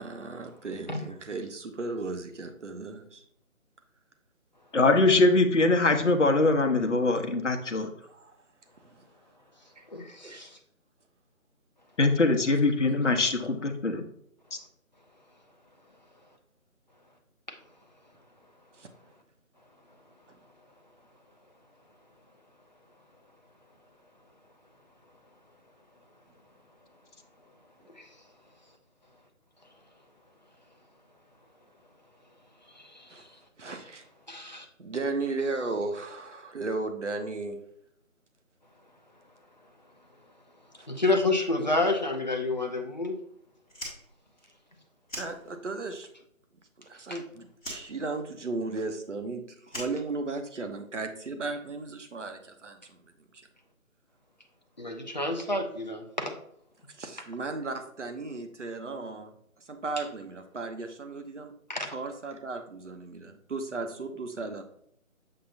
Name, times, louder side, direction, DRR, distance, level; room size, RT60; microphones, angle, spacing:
voice 1, 0.0-3.2 8.0-8.3 9.8-9.9 10.2-10.4 18.8-18.9 33.1-33.2 33.6-34.0 34.8-37.6 40.8-40.9 45.1-46.1 46.8-53.0 53.3-53.5 56.9-59.3 59.6-61.5 61.9-64.6, right 3 dB, 55° right, 6 dB, 1.0 m, -35 dB
voice 2, 4.7-7.9 12.0-14.0, left 2 dB, 55° left, 5 dB, 1.0 m, -22 dB
voice 3, 9.9-10.5 28.0-28.1 32.7-33.3 34.3-34.7 40.9-43.2 47.1-47.2 54.8-56.4 61.7-61.9, left 2 dB, 30° left, 4 dB, 0.6 m, -29 dB
Fire, 43.6-45.9 46.2-47.2 47.6-50.7, equal, 5° left, 1.2 m, -43 dB
7.7 x 5.6 x 2.6 m, 0.70 s
figure-of-eight pair, 160°, 42 cm